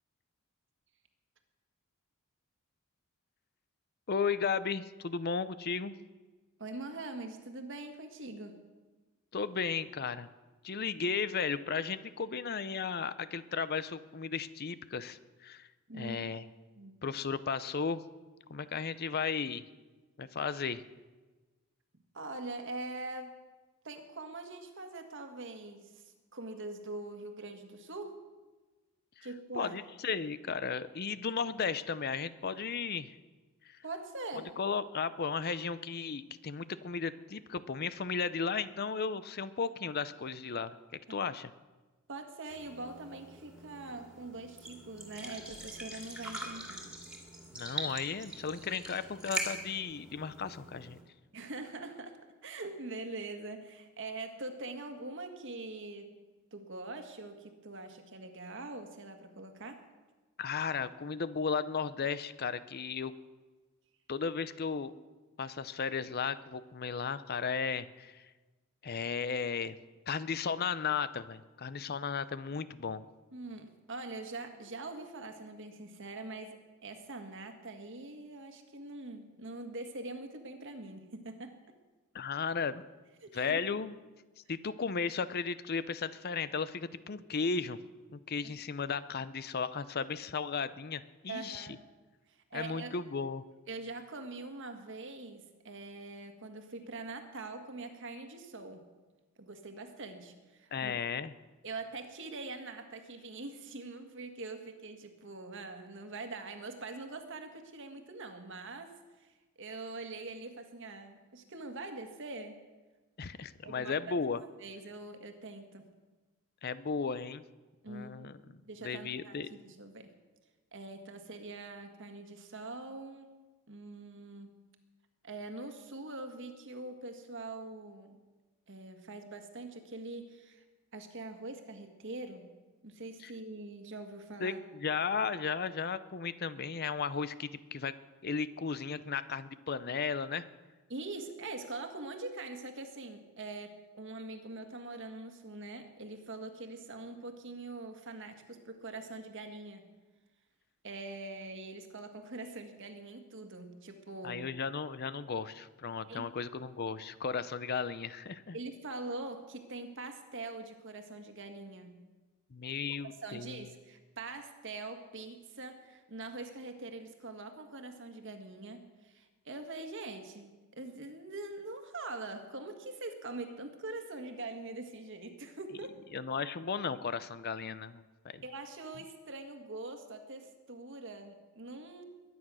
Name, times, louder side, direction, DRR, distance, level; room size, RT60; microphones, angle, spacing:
voice 1, 4.1-6.0 9.3-10.3 10.6-15.7 15.9-16.4 17.0-18.0 18.5-19.7 20.2-20.8 29.2-29.3 29.6-33.1 33.7-33.8 34.6-40.7 41.1-41.5 47.5-51.0 60.4-63.1 64.1-64.9 65.4-68.2 68.8-69.8 70.1-73.1 82.1-82.8 83.3-83.9 84.5-87.8 88.1-91.7 92.5-93.4 100.7-101.3 113.2-114.4 116.6-117.4 117.9-118.4 118.8-119.5 133.2-133.3 134.4-137.9 138.2-140.4 154.2-158.6 162.5-163.6 176.1-178.0 178.3-178.4, left 5 dB, 45° left, 15 dB, 0.6 m, -35 dB
voice 2, 6.6-8.6 15.9-16.2 16.8-17.0 22.1-23.4 23.8-28.2 29.2-29.8 33.8-34.6 42.1-46.9 51.3-56.2 56.5-59.9 73.3-81.6 83.2-83.6 88.4-88.5 91.3-91.8 92.3-92.9 93.7-98.9 99.4-101.1 101.6-112.6 113.6-114.0 114.6-115.9 117.8-118.3 118.6-120.1 120.7-123.4 123.7-124.6 125.2-128.2 128.7-130.6 130.9-132.5 132.8-134.6 140.9-149.9 150.8-154.5 156.1-156.2 158.5-162.0 163.0-176.0 178.4-182.1, right 2 dB, 55° right, 6 dB, 1.7 m, -43 dB
sound 1, 42.5-51.0, right 1 dB, 5° right, 2.3 m, -43 dB
21.5 x 9.8 x 6.2 m, 1.2 s
head